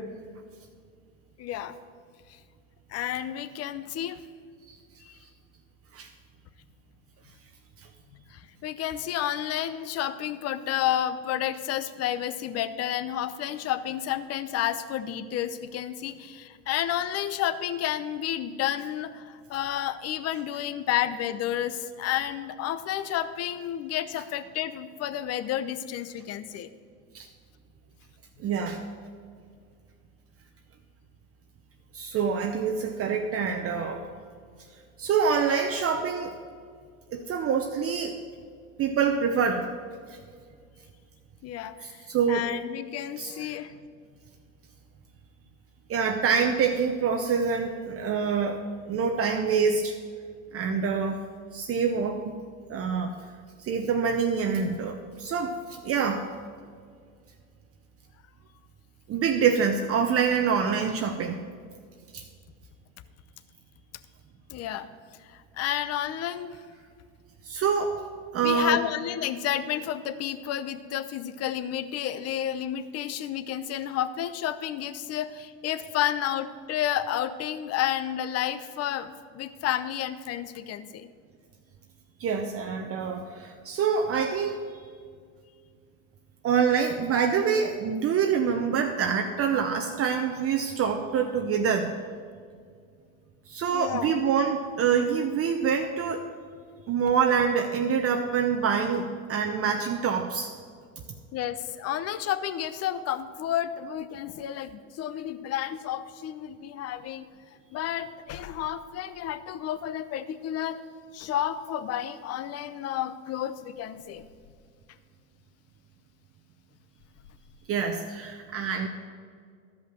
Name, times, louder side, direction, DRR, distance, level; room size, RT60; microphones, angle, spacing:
voice 1, 1.4-1.8 2.9-4.2 5.0-5.2 8.3-26.7 41.4-41.8 42.3-43.8 64.5-64.9 65.3-66.6 68.4-81.1 93.7-94.2 101.3-107.3 107.7-110.8 111.1-114.3, left 11 dB, 40° left, 13 dB, 0.7 m, -31 dB
voice 2, 28.4-28.8 31.9-34.0 35.0-36.3 37.1-38.2 38.8-39.7 41.8-42.5 43.2-43.3 45.9-48.6 48.9-49.9 50.5-51.2 51.5-52.3 52.7-53.1 53.6-55.5 55.8-56.2 59.1-61.4 62.1-62.2 67.4-68.0 68.3-68.8 82.2-84.6 86.4-91.9 93.5-96.2 96.9-100.5 117.7-118.9, right 6 dB, 35° right, 4 dB, 0.8 m, -26 dB
13.0 x 5.5 x 6.1 m, 2.1 s
hypercardioid pair, 95°, 41 cm